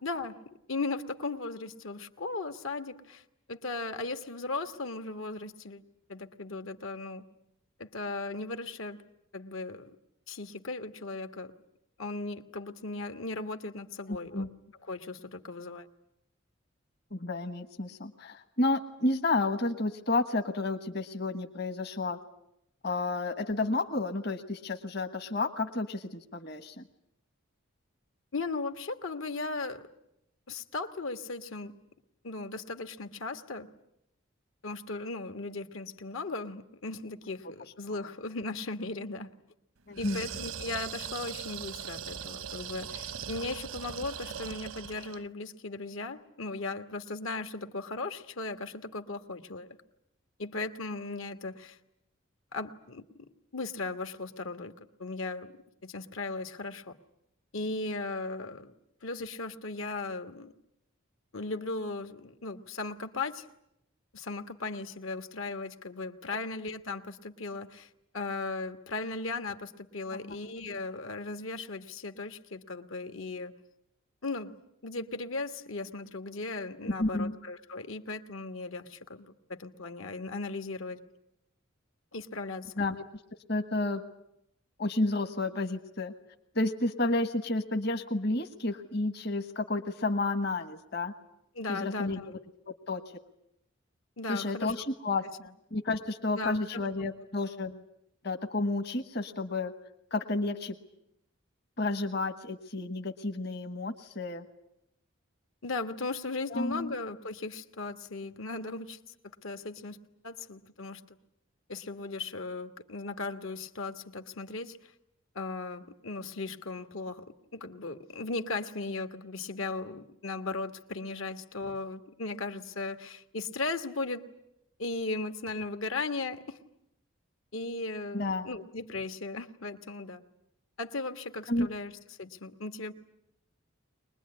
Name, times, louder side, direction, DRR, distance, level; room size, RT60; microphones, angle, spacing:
voice 1, 0.0-3.2 3.5-5.8 6.1-7.2 7.8-9.0 9.3-9.9 10.3-11.5 12.0-14.5 14.8-15.9 28.3-29.9 30.5-31.7 32.2-33.7 34.6-39.3 40.0-49.7 50.4-51.8 52.5-53.0 53.5-54.7 55.0-55.5 55.8-56.9 57.5-58.7 59.0-60.5 61.3-63.4 64.1-67.9 68.1-73.5 74.2-74.5 74.8-81.0 82.1-82.7 91.5-92.2 94.2-94.7 96.3-96.9 105.6-109.0 109.4-110.0 110.2-111.0 111.7-114.9 115.3-117.2 117.5-124.2 124.8-126.6 127.5-130.2 130.8-131.9 132.2-132.9, left 3 dB, 75° left, 8 dB, 1.5 m, -37 dB
voice 2, 14.1-14.5 17.1-22.2 22.8-26.8 39.9-40.2 70.2-70.4 76.8-77.3 82.8-83.0 83.5-84.0 84.8-86.1 86.5-91.1 91.7-92.3 92.7-93.0 94.3-97.8 98.2-99.7 100.1-100.7 101.8-104.4 106.5-106.9 128.1-128.5 131.5-131.7, left 2 dB, 50° left, 7 dB, 1.3 m, -31 dB
sound 1, 39.9-45.3, right 8 dB, 85° right, 0.9 m, -40 dB
23.0 x 20.5 x 9.7 m, 0.80 s
head